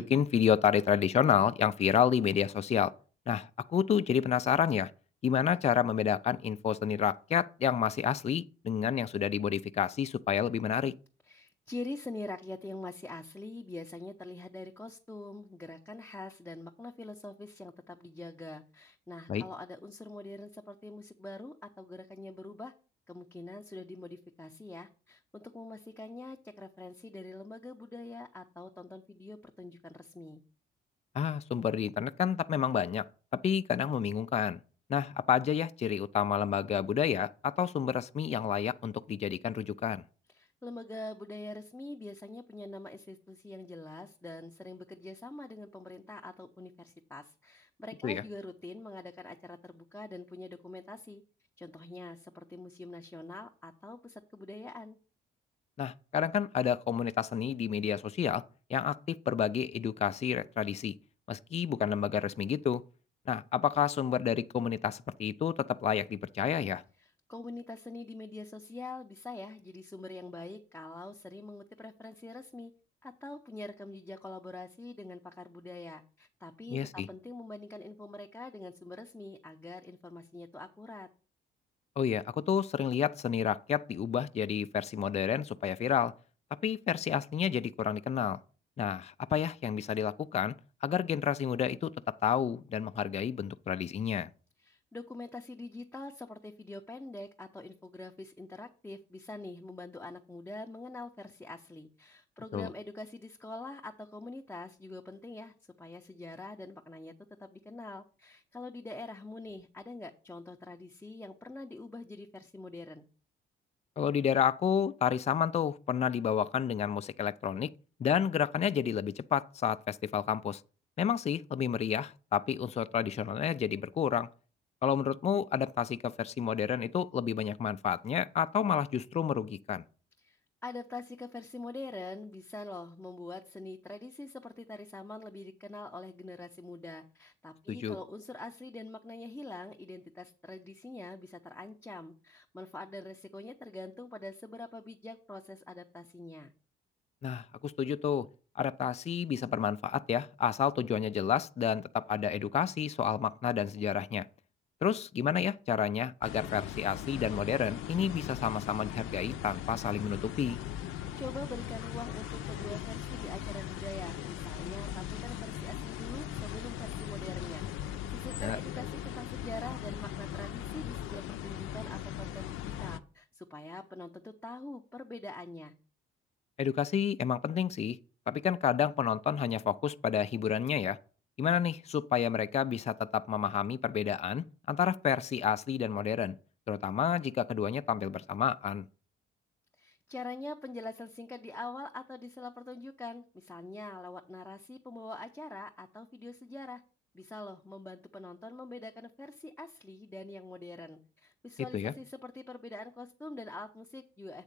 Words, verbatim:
bikin video tari tradisional yang viral di media sosial. Nah, aku tuh jadi penasaran ya, gimana cara membedakan info seni rakyat yang masih asli dengan yang sudah dimodifikasi supaya lebih menarik? Ciri seni rakyat yang masih asli biasanya terlihat dari kostum, gerakan khas, dan makna filosofis yang tetap dijaga. Nah, kalau Baik. ada unsur modern seperti musik baru atau gerakannya berubah, kemungkinan sudah dimodifikasi ya. Untuk memastikannya, cek referensi dari lembaga budaya atau tonton video pertunjukan resmi. Ah, sumber di internet kan tak memang banyak, tapi kadang membingungkan. Nah, apa aja ya ciri utama lembaga budaya atau sumber resmi yang layak untuk dijadikan rujukan? Lembaga budaya resmi biasanya punya nama institusi yang jelas dan sering bekerja sama dengan pemerintah atau universitas. Itu Mereka ya. juga rutin mengadakan acara terbuka dan punya dokumentasi. Contohnya seperti Museum Nasional atau Pusat Kebudayaan. Nah, kadang kan ada komunitas seni di media sosial yang aktif berbagi edukasi re- tradisi, meski bukan lembaga resmi gitu. Nah, apakah sumber dari komunitas seperti itu tetap layak dipercaya ya? Komunitas seni di media sosial bisa ya jadi sumber yang baik kalau sering mengutip referensi resmi atau punya rekam jejak kolaborasi dengan pakar budaya. Tapi Iya tetap sih. penting membandingkan info mereka dengan sumber resmi agar informasinya itu akurat. Oh iya, aku tuh sering lihat seni rakyat diubah jadi versi modern supaya viral, tapi versi aslinya jadi kurang dikenal. Nah, apa ya yang bisa dilakukan agar generasi muda itu tetap tahu dan menghargai bentuk tradisinya? Dokumentasi digital seperti video pendek atau infografis interaktif bisa nih membantu anak muda mengenal versi asli. Program Betul. edukasi di sekolah atau komunitas juga penting ya supaya sejarah dan maknanya itu tetap dikenal. Kalau di daerahmu nih, ada nggak contoh tradisi yang pernah diubah jadi versi modern? Kalau di daerah aku, tari saman tuh pernah dibawakan dengan musik elektronik dan gerakannya jadi lebih cepat saat festival kampus. Memang sih lebih meriah, tapi unsur tradisionalnya jadi berkurang. Kalau menurutmu adaptasi ke versi modern itu lebih banyak manfaatnya atau malah justru merugikan? Adaptasi ke versi modern bisa loh membuat seni tradisi seperti tari saman lebih dikenal oleh generasi muda. Tapi Setuju. kalau unsur asli dan maknanya hilang, identitas tradisinya bisa terancam. Manfaat dan resikonya tergantung pada seberapa bijak proses adaptasinya. Nah, aku setuju tuh. Adaptasi bisa bermanfaat ya, asal tujuannya jelas dan tetap ada edukasi soal makna dan sejarahnya. Terus gimana ya caranya agar versi asli dan modern ini bisa sama-sama dihargai tanpa saling menutupi? Coba berikan ruang untuk kedua versi di acara budaya. Misalnya, tampilkan versi asli dulu sebelum versi modernnya. Sisipkan Ya. edukasi tentang sejarah dan makna tradisi di setiap pertunjukan atau konten digital, supaya penonton tuh tahu perbedaannya. Edukasi emang penting sih, tapi kan kadang penonton hanya fokus pada hiburannya ya. Gimana nih supaya mereka bisa tetap memahami perbedaan antara versi asli dan modern, terutama jika keduanya tampil bersamaan? Caranya penjelasan singkat di awal atau di sela pertunjukan, misalnya lewat narasi pembawa acara atau video sejarah, bisa loh membantu penonton membedakan versi asli dan yang modern. Itu ya. Visualisasi seperti perbedaan kostum dan alat musik juga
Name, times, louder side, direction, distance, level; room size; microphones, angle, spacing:
voice 1, 0.0-2.9 3.3-4.9 5.2-10.9 19.3-19.4 31.1-33.1 33.3-34.6 34.9-40.0 48.0-48.2 55.8-58.4 58.7-61.0 61.3-62.8 63.3-66.8 76.7-77.1 82.0-86.1 86.6-88.4 88.8-90.5 90.8-94.3 102.5-102.7 114.0-117.7 118.0-120.6 121.0-124.3 124.8-129.8 137.7-138.0 147.2-148.3 148.6-154.3 154.8-160.6 168.4-168.6 176.6-178.0 178.3-181.0 181.4-186.4 186.7-188.9 201.7-201.9, left 8 dB, 35° left, 0.4 m, -30 dB
voice 2, 11.3-22.7 23.1-30.4 40.3-51.2 51.6-55.0 67.0-72.7 73.0-81.1 94.6-107.1 107.4-113.0 130.2-146.5 160.9-175.7 189.8-196.8 197.1-204.4, left 2 dB, 10° left, 0.7 m, -45 dB
sound 1, 156.2-173.0, left 11 dB, 90° left, 0.5 m, -39 dB
8.4 x 3.5 x 6.7 m
cardioid pair, 90°, 20 cm